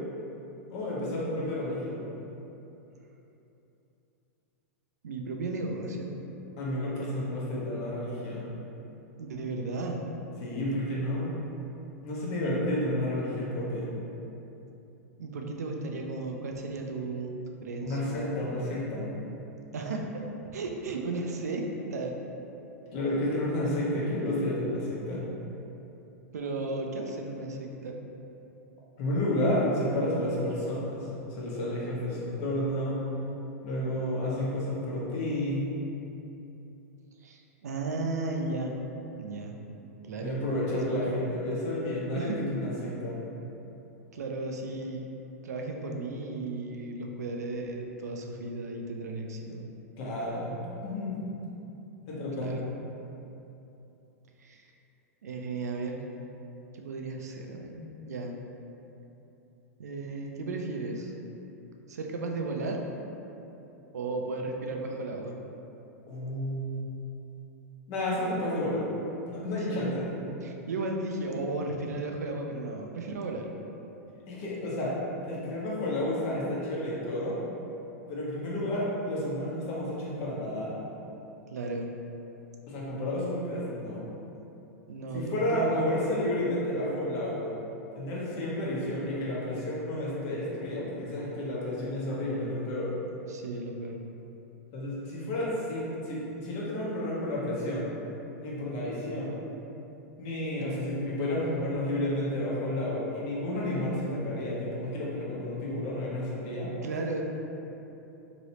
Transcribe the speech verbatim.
Vamos a empezar por el primer anillo. Mi propio negocio. A menos que se muestre de la religión. ¿De verdad? Sí, ¿por qué no? No se divertido tener una religión propia. ¿Por qué te gustaría, como, cuál sería tu, tu Una creencia? secta, una secta. Una secta. Claro, yo quiero una secta, quiero los de la secta. Pero, ¿qué hacer una secta? En primer lugar, separas a las personas, se les alejas de su entorno, luego hacen cosas por ti, Ah, ya, ya. y Claro, aprovechas de la gente. Eso es bien, la gente que una secta. claro, así trabajen por mí y los cuidaré de toda su vida y tendrán éxito. Claro. Ujú, te toca. Claro. Eh, a ver, ¿qué podría ser? Ya. Eh, ¿qué prefieres? ¿Ser capaz de volar o poder respirar bajo el agua? Uh. Nada, soy capaz de volar. No, no hay chance. Yo igual dije, oh, respirar debajo del agua, pero no, prefiero volar. Es que, o sea, respirar bajo el agua está, está chévere y todo, pero en primer lugar, los humanos no estamos hechos para nadar. Claro, O sea, comparado a ustedes, no. Si no, fuera moverse libremente bajo el agua, tener siempre visión y que la presión no esté destruida, porque sabes que la presión es horrible, es lo peor. sí, es lo peor. Entonces, si fuera, si, si, si no tenemos problema por la presión, ni por la visión, ni, o sea, si, y pudiéramos movernos libremente bajo el agua, y ningún animal se atacaría, tipo, no quiero pelearme con un tiburón, no, no saldría. Claro,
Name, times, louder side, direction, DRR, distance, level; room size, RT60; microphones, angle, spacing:
voice 1, 0.7-2.1 6.6-8.5 10.4-11.3 12.0-13.9 17.8-19.1 22.9-25.2 29.0-33.0 33.6-35.6 40.2-43.2 50.0-50.6 50.8-51.3 52.1-52.6 66.1-66.8 67.9-68.9 69.3-70.0 74.3-74.9 75.2-77.4 78.1-80.7 82.7-84.0 85.1-87.5 87.9-92.9 94.7-97.9 98.4-99.4 100.2-106.7, left 1 dB, 50° left, -6 dB, 1.0 m, -31 dB
voice 2, 5.0-6.1 9.2-10.0 15.2-17.4 17.6-18.2 19.7-20.2 20.5-22.1 26.3-28.0 37.2-38.7 39.2-39.6 40.0-40.4 40.9-41.2 42.2-42.4 44.1-45.1 45.4-49.7 52.4-52.6 54.4-54.6 55.2-56.0 56.7-58.4 59.8-61.1 61.9-62.8 63.9-65.4 69.6-69.9 70.4-73.5 81.5-81.9 84.9-85.8 93.3-94.0 106.8-107.2, right 3 dB, 90° right, 2 dB, 0.4 m, -35 dB
3.0 x 3.0 x 2.8 m, 2.9 s
hypercardioid pair, 115°, 9 cm